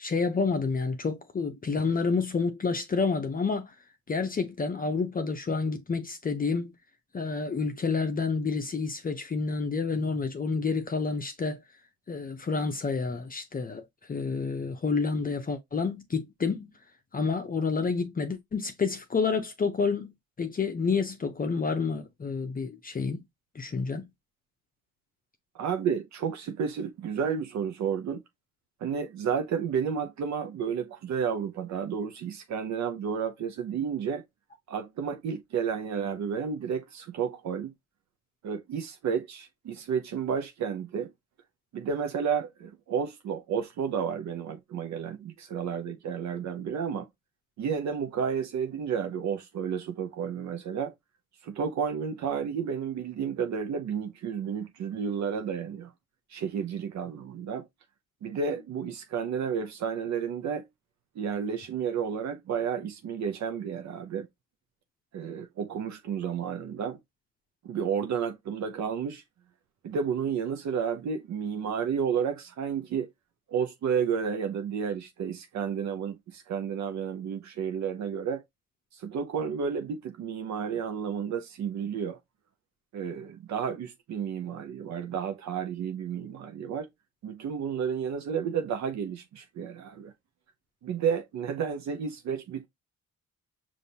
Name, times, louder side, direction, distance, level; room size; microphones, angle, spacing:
voice 1, 0.0-3.7 4.1-6.7 7.1-11.6 12.1-16.7 17.1-20.1 20.4-23.2 23.5-24.1, left 4 dB, 30° left, 0.7 m, -29 dB
voice 2, 25.5-28.2 28.8-34.2 34.7-37.7 38.4-41.1 41.7-47.1 47.6-50.9 51.4-55.9 56.3-57.6 58.2-60.6 61.2-64.3 65.1-67.0 67.6-69.2 69.8-73.1 73.5-78.4 78.9-82.2 82.9-86.9 87.2-90.1 90.8-92.7, right 7 dB, 65° right, 0.7 m, -31 dB
5.3 x 2.6 x 2.7 m
cardioid pair, 90°, 30 cm